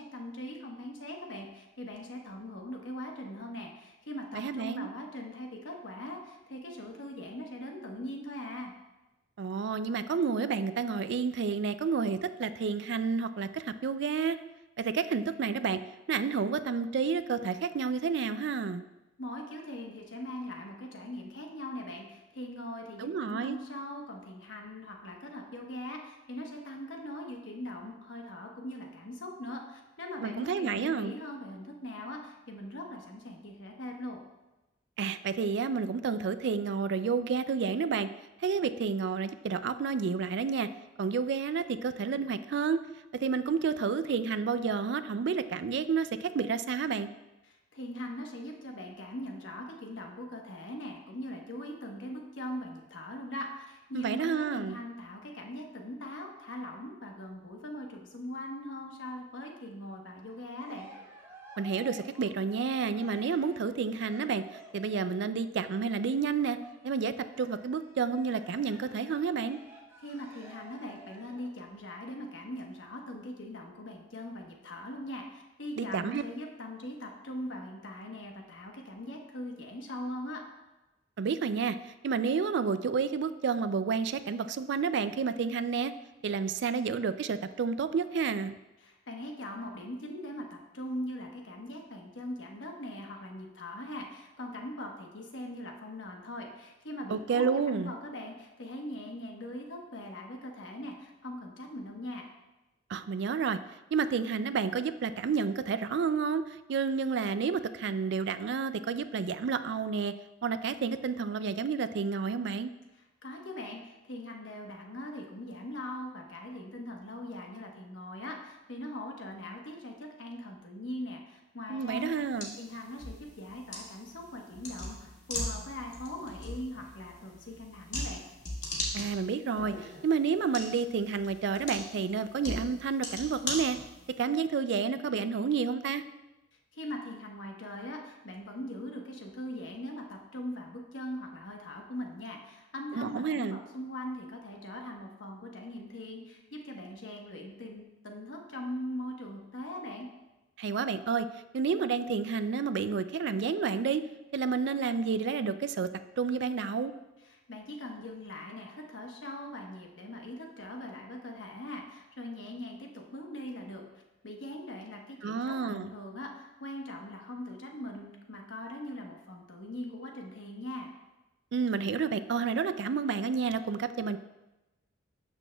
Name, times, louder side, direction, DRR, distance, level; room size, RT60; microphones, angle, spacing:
voice 1, 0.0-8.7 19.2-34.2 47.4-60.9 70.0-80.4 88.8-102.3 113.2-122.1 122.6-128.2 136.7-150.1 157.3-163.8 164.2-170.9, left 1 dB, 90° left, 2 dB, 1.1 m, -41 dB
voice 2, 4.3-4.9 9.4-14.4 14.8-15.8 16.1-18.8 23.0-23.6 30.2-31.1 35.0-38.1 38.4-40.7 41.0-42.8 43.1-47.1 53.9-54.8 61.6-64.4 64.7-66.6 66.8-69.6 75.8-76.2 81.2-85.9 86.2-88.6 97.1-97.9 102.9-103.6 103.9-110.1 110.4-112.7 121.7-122.5 128.9-133.8 134.2-136.0 142.9-143.6 150.6-151.3 151.5-154.0 154.3-155.9 156.2-156.9 165.2-165.9 171.5-174.2, right 5 dB, 65° right, 12 dB, 0.3 m, -30 dB
Cheering, 60.2-65.2 66.0-71.5, right 2 dB, 15° right, 1.0 m, -53 dB
sound 1, 121.9-134.2, left 2 dB, 45° left, 1.6 m, -40 dB
12.0 x 6.2 x 2.3 m, 1.0 s
head